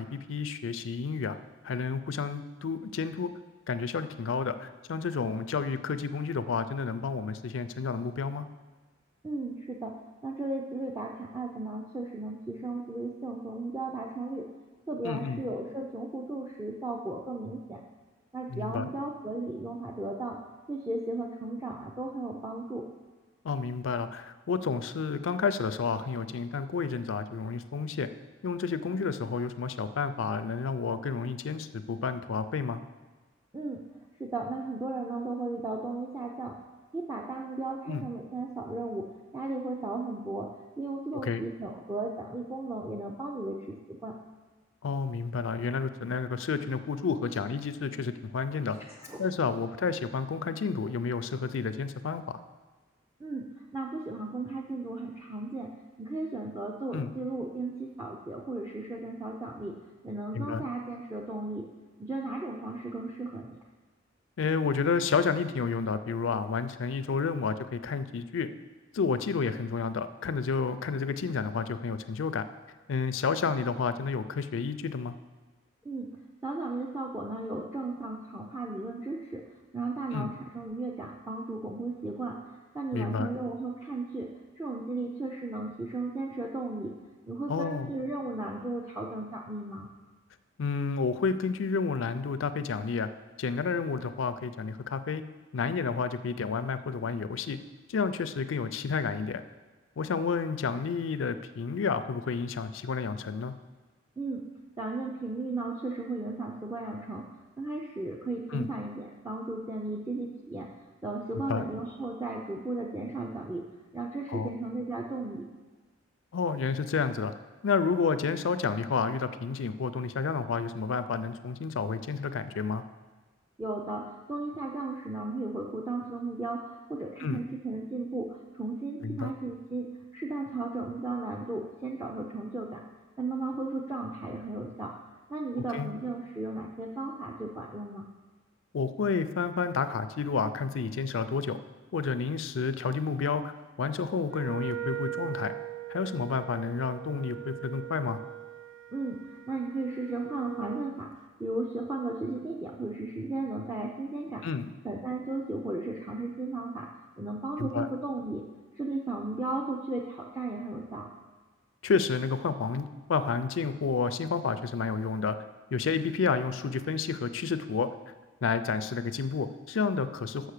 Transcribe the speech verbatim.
B P 学习英语啊，还能互相督监督，感觉效率挺高的。像这种教育科技工具的话，真的能帮我们实现成长的目标吗？嗯，是的，那这类自律打卡 App 呢，确实能提升自律性和目标达成率，特别啊是嗯嗯，有社群互助时效果更明显。那只要目明白。标合理，用法得当，对学习和成长啊都很有帮助。哦，明白了。我总是刚开始的时候啊很有劲，但过一阵子啊就容易松懈。用这些工具的时候，有什么小办法能让我更容易坚持，不半途而废吗？嗯，是的，那很多人呢都会遇到动力下降，可以把大目标拆成每嗯天的小任务，压力会小很多。利用自动提醒，OK。和奖励功能也能帮你维持习惯。哦，明白了，原来如此。那个社群的互助和奖励机制确实挺关键的。但是啊，我不太喜欢公开进度，有没有适合自己的坚持方法？嗯，那不喜欢公开进度很常见，你可以选择自我记嗯，录、定期小结，或者是设定小奖励，也能增明白。加坚持的动力。你觉得哪种方式更适合你啊？诶，我觉得小奖励挺有用的，比如啊，完成一周任务啊，就可以看几句，自我记录也很重要的，看着就看着这个进展的话，就很有成就感。嗯，小奖励的话，真的有科学依据的吗？嗯，小奖励的效果呢有正向强化理论支持，能让大脑产嗯，生愉悦感，帮助巩固习惯。当你完成明白。任务后看剧，这种激励确实能提升坚持的动力。你会根据哦，任务难度调整奖励吗？嗯，我会根据任务难度搭配奖励啊。简单的任务的话，可以奖励喝咖啡；难一点的话，就可以点外卖或者玩游戏，这样确实更有期待感一点。我想问，奖励的频率啊，会不会影响习惯的养成呢？嗯，奖励的频率呢，确实会影响习惯养成。刚开始可以频繁一嗯，点，帮助建立积极体验。等习惯稳明白。定后，再逐步的减少奖励，让支持变成哦。内在动力。哦，原来是这样子的。那如果减少奖励后啊，遇到瓶颈或动力下降的话，有什么办法能重新找回坚持的感觉吗？有的动力下降时呢，可以回顾当时的目标，或者看看之嗯，前的进步，重新激明白。发信心，适当调整目标难度，先找回成就感，再慢慢恢复状态也很有效。那你遇到瓶 OK。颈时有哪些方法最管用呢？我会翻翻打卡记录啊，看自己坚持了多久，或者临时调节目标，完成后更容易恢复状态。还有什么办法能让动力恢复得更快吗？嗯，那你可以试试换个环境法，比如学换个学习地点或者是时间，能带来新鲜感。嗯，短暂休息或者是尝试新方法，也能帮助恢复明白。动力。设定小目标或趣味挑战也很有效。确实，那个换环换环境或新方法确实蛮有用的。有些 A P P 啊，用数据分析和趋势图来展示那个进步，这样的可视化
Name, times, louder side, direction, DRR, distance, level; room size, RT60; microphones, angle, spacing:
voice 1, 0.0-1.4 1.6-3.3 3.7-8.5 15.0-15.4 18.5-18.9 23.4-28.1 28.4-32.8 37.9-38.1 41.2-41.4 44.8-48.8 49.2-52.4 56.9-57.1 60.3-60.6 64.4-68.5 68.9-72.4 72.9-75.1 80.1-80.3 82.9-83.3 87.5-87.9 90.6-93.1 93.4-95.2 95.5-97.6 97.9-99.4 100.0-103.5 108.5-108.7 111.3-111.6 114.3-114.5 116.3-117.3 117.6-122.8 127.2-127.4 129.0-129.3 135.7-135.9 138.7-141.6 141.9-145.5 145.9-148.2 154.4-154.7 157.6-157.9 161.8-165.4 165.7-167.9 168.4-170.5, left 5 dB, 80° left, 12 dB, 0.4 m, -30 dB
voice 2, 9.2-10.0 10.2-14.5 14.9-17.8 18.3-20.4 20.7-22.9 33.5-33.8 34.2-36.6 36.9-39.1 39.3-43.8 44.0-44.2 48.9-49.2 53.2-55.7 56.0-59.8 60.0-61.7 62.0-63.6 75.8-76.1 76.4-79.5 79.7-82.4 82.7-86.9 87.3-89.9 104.2-104.4 104.8-107.3 107.6-110.7 111.0-113.7 113.9-115.4 123.6-132.8 133.2-134.9 135.3-138.1 148.9-151.1 151.4-154.4 154.8-156.9 157.2-158.4 158.8-161.1, right 2 dB, 15° right, 0 dB, 0.5 m, -35 dB
Wind instrument woodwind instrument, 144.3-150.9, right 13 dB, 90° right, 0.5 m, -40 dB
6.4 x 5.6 x 6.6 m, 1.3 s
head